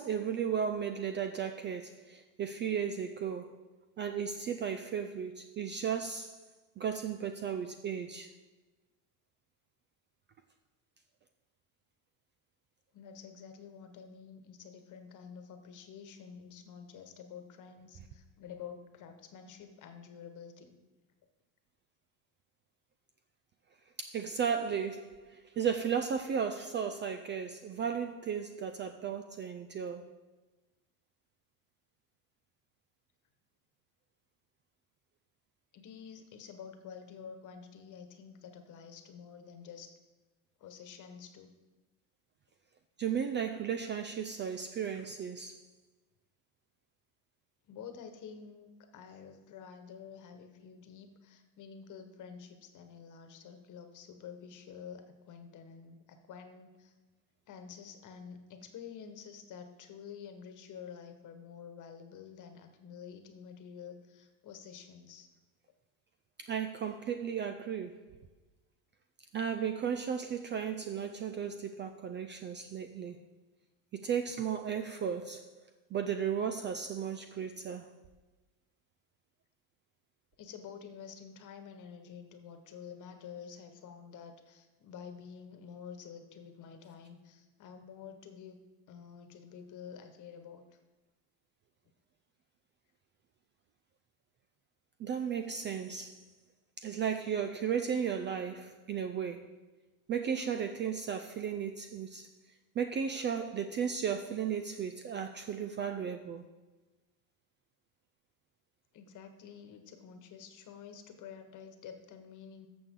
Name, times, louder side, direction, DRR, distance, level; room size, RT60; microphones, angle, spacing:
voice 1, 0.0-3.6 4.0-6.4 6.8-8.3 24.0-30.1 43.0-45.6 66.4-68.0 69.3-73.2 73.9-75.5 75.9-77.9 95.0-96.3 96.8-99.5 100.1-102.3 102.8-106.5, right 7 dB, 25° right, 7 dB, 0.4 m, -35 dB
voice 2, 12.9-20.8 35.7-39.9 40.6-41.5 47.7-56.9 57.5-65.3 80.4-88.6 88.9-90.6 108.9-112.7, left 7 dB, 45° left, 7 dB, 1.3 m, -49 dB
13.0 x 6.8 x 3.7 m, 1.2 s
supercardioid pair, 115°, 44 cm